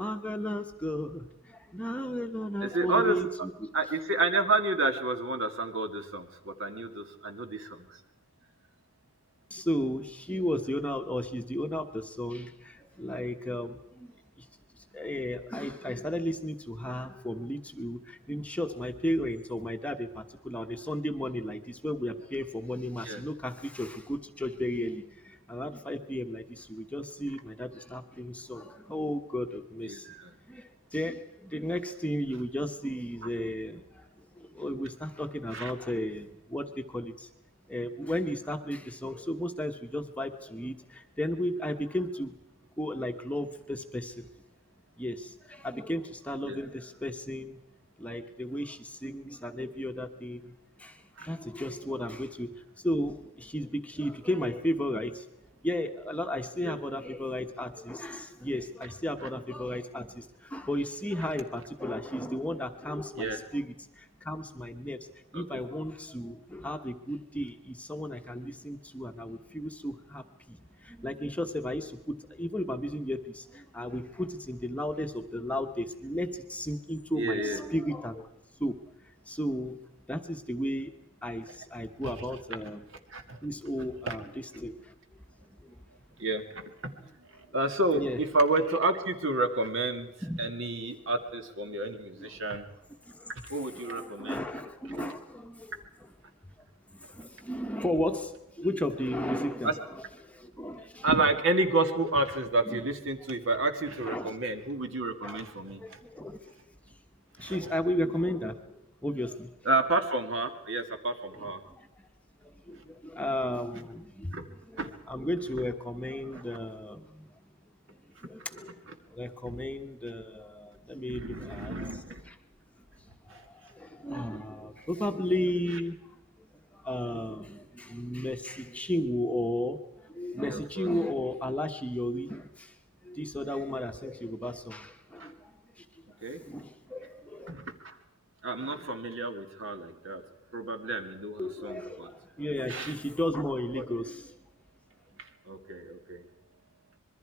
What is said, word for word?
Marvelous God, You marvelous see, all this. wonder to be. I, you see, I never knew that she was the one that sang all these songs, but I knew this. I know these songs. So she was the owner, of, or she's the owner of the song. Like um, eh, I, I started listening to her from little. In short, my parents or my dad in particular on a Sunday morning like this, when we are preparing for morning mass, you Yes. know, Catholic church, we go to church very early. Around five p m like this, you will just see my dad will start playing song. Oh God of mercy. Yes. Then the next thing you will just see is uh, oh, we start talking about uh, what they call it. Uh, when you start playing the song, so most times we just vibe to it. Then we, I became to go like love this person. Yes, I became to start loving Yes. this person, like the way she sings and every other thing. That's just what I'm going to. So she's be, she became my favorite. Yeah, a lot. I still have other favorite artists. Yes, I still have other favorite artists. But you see her in particular, she's the one that calms my Yes. spirits, calms my nerves. If I Okay. want to have a good day, it's someone I can listen to and I will feel so happy. Like in short, self, I used to put even if I'm using earpiece, I will put it in the loudest of the loudest, let it sink into Yeah. my Yeah. spirit and my soul. So that is the way I I go about um, this whole uh, this thing. Yeah. Uh, so, Yeah. if I were to ask you to recommend any artist from your any musician, who would you recommend? For what? Which of the As, musicians? and like any gospel artist that you're listening to, if I ask you to recommend, who would you recommend for me? She's I will recommend that, obviously. Uh, apart from her, yes, apart from her. Um, I'm going to recommend uh, recommend. Uh, let me look at uh, probably uh, Mercy Chinwo or Mercy Chinwo Okay. or Alashi Yori. This other woman that sings Yoruba song. Okay. I'm not familiar with her like that. Probably I may know her songs, but Yeah, yeah, she, she does more in Lagos. okay, okay.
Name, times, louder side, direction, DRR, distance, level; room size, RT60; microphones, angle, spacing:
voice 1, 0.0-3.7 9.5-14.1 14.4-14.5 14.7-30.1 30.5-37.3 37.7-42.3 42.8-44.3 45.0-47.6 48.0-55.3 55.6-78.3 78.6-78.8 79.0-81.0 81.2-82.9 83.4-84.9 85.5-85.8 87.9-88.2 90.2-90.5 92.1-92.4 93.0-96.1 96.4-96.5 96.9-101.1 102.7-102.8 104.1-104.4 105.2-106.5 107.4-109.5 111.3-112.1 112.4-114.8 115.1-117.3 117.9-118.8 119.1-122.4 123.0-132.8 133.0-137.5 141.4-144.5, left 1 dB, 5° left, 5 dB, 1.1 m, -34 dB
voice 2, 2.6-3.2 3.7-8.0 23.0-23.2 29.8-30.3 35.5-35.7 46.4-46.6 51.2-51.3 56.6-56.8 63.2-63.4 65.3-65.6 77.1-77.6 82.0-82.3 83.1-83.4 84.1-84.2 86.2-86.9 87.5-90.1 90.4-92.7 93.5-94.4 94.9-95.1 99.6-99.7 101.0-106.0 107.4-107.6 109.7-111.6 114.3-114.5 114.8-114.9 121.1-122.2 123.3-123.4 130.4-130.9 135.2-135.3 136.2-136.4 137.5-138.0 138.4-140.2 140.5-142.1 142.7-142.9 143.8-143.9 145.5-146.2, right 2 dB, 65° right, 6 dB, 2.1 m, -30 dB
26.0 x 22.0 x 4.7 m, 0.91 s
head